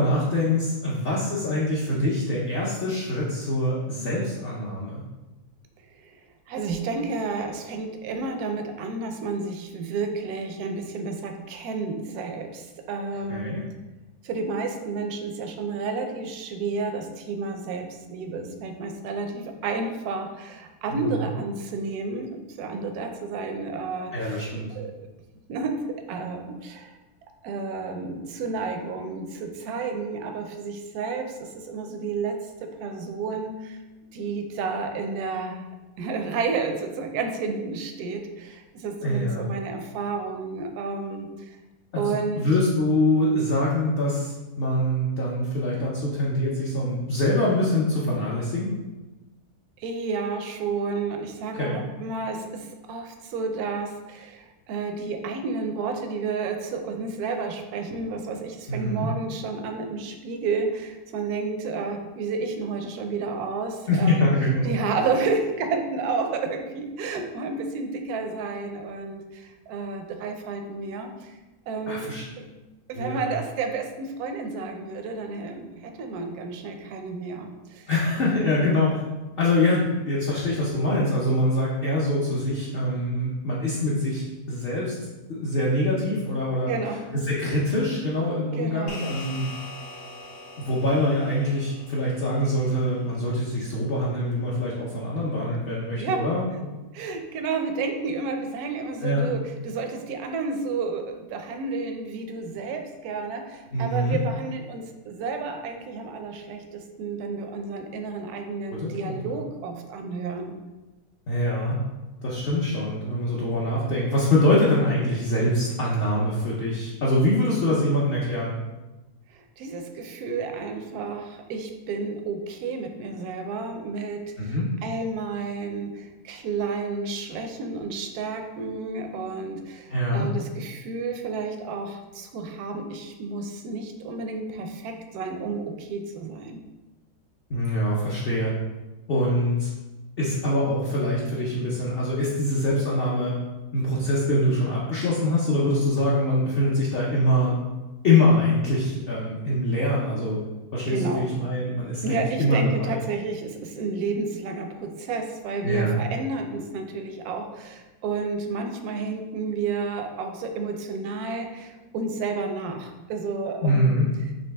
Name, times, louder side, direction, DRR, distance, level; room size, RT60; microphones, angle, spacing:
voice 1, 0.0-5.0 13.3-13.6 20.9-21.3 24.1-24.7 39.0-39.5 41.9-48.7 51.5-51.8 58.7-59.1 63.9-64.7 71.9-72.2 72.9-73.3 77.9-79.0 79.4-85.0 85.3-86.7 87.1-89.5 90.6-96.7 99.0-99.3 103.7-104.2 108.7-109.3 111.3-111.8 112.2-118.5 124.4-124.7 129.9-130.3 137.5-138.5 139.1-139.7 140.2-143.4 143.7-147.6 148.0-150.4 150.7-153.0 155.6-156.0 163.6-164.1, left 1 dB, 50° left, -5 dB, 0.7 m, -24 dB
voice 2, 6.5-13.6 14.2-24.9 25.5-26.9 27.4-33.8 34.1-35.6 36.0-41.6 42.0-42.5 49.8-64.2 64.6-71.4 71.7-72.5 72.9-77.9 86.7-87.1 88.5-89.2 96.0-96.2 96.9-110.5 119.3-124.5 124.8-136.7 150.9-151.2 152.0-164.0, right 4 dB, 80° right, 5 dB, 1.1 m, -31 dB
sound 1, 88.9-93.5, left 2 dB, 85° left, 1.2 m, -43 dB
4.1 x 3.0 x 3.3 m, 1.1 s
omnidirectional pair, 1.6 m